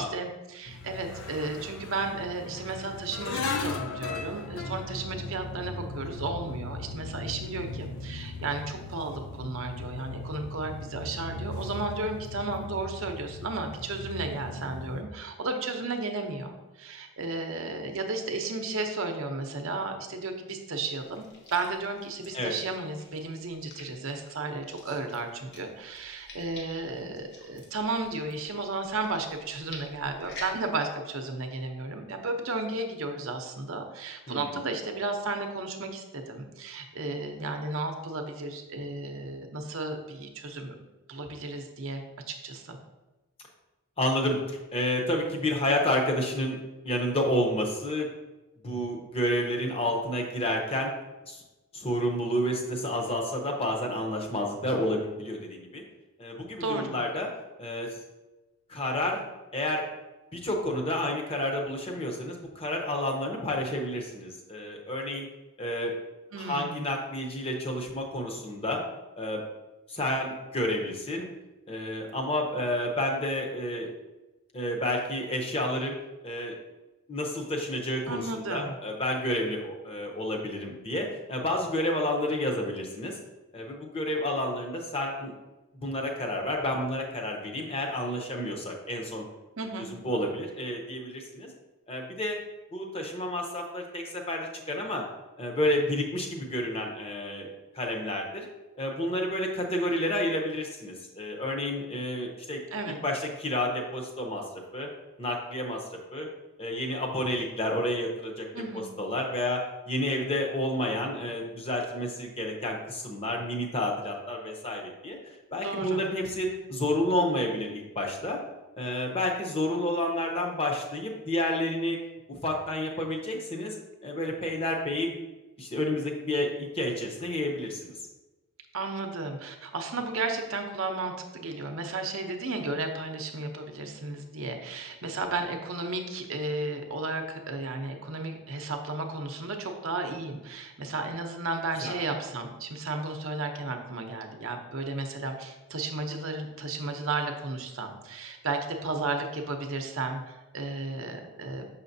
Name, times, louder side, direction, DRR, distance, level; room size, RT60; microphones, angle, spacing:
voice 1, 0.0-21.3 21.5-42.0 42.3-42.8 56.6-56.9 66.3-66.8 78.1-78.7 89.6-89.9 102.7-103.0 108.5-108.8 115.6-116.0 128.7-151.7, right 3 dB, 65° right, 5 dB, 0.7 m, -33 dB
sound 1, 0.7-15.0, left 3 dB, 75° left, 0.5 m, -38 dB
sound 2, 21.0-30.6, left 2 dB, 50° left, 1.1 m, -49 dB
voice 2, 44.0-46.6 46.8-48.1 48.6-50.9 51.2-51.4 51.7-55.8 56.2-57.3 57.6-57.9 58.7-59.9 60.3-65.3 65.6-65.9 66.4-68.8 69.2-69.4 69.9-71.3 71.7-73.9 74.5-75.9 76.2-76.6 77.1-83.2 83.5-85.3 85.8-89.2 89.8-91.5 91.9-92.4 92.7-95.0 95.4-97.5 97.7-98.5 98.8-102.6 103.0-104.5 104.7-104.9 105.2-105.8 106.1-106.3 106.6-108.5 108.7-115.2 115.5-118.4 118.8-122.0 122.3-123.8 124.0-125.1 125.6-128.0 141.8-142.0, left 1 dB, 25° left, 1 dB, 0.8 m, -30 dB
6.6 x 5.7 x 2.7 m, 1.1 s
head